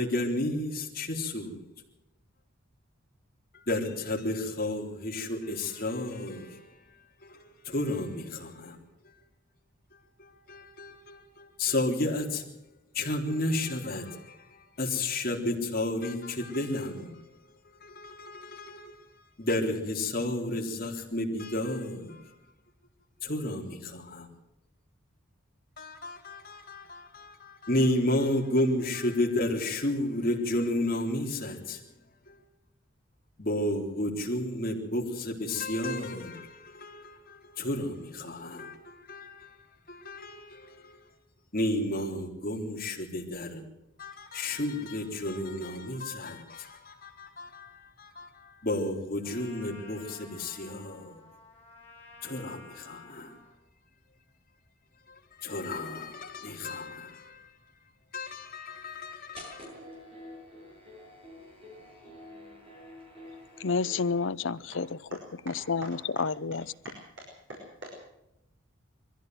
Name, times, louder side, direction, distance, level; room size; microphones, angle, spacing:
voice 1, 0.0-1.6 3.5-6.8 7.2-8.8 10.2-12.6 12.9-17.5 17.8-22.4 23.2-24.3 25.8-31.8 32.3-32.4 33.4-39.6 39.9-41.0 41.5-43.6 44.0-51.2 52.2-53.3 55.1-57.5 58.1-59.7, left 1 dB, 45° left, 3.9 m, -32 dB
Trumpet, 49.2-53.6, left 2 dB, 10° left, 6.7 m, -52 dB
sound 1, 59.3-64.0, left 1 dB, 25° right, 7.7 m, -48 dB
voice 2, 63.6-65.0 65.5-66.6, left 4 dB, 65° left, 0.7 m, -30 dB
voice 3, 66.8-68.0, right 1 dB, 55° right, 5.5 m, -44 dB
22.5 x 15.5 x 7.9 m
head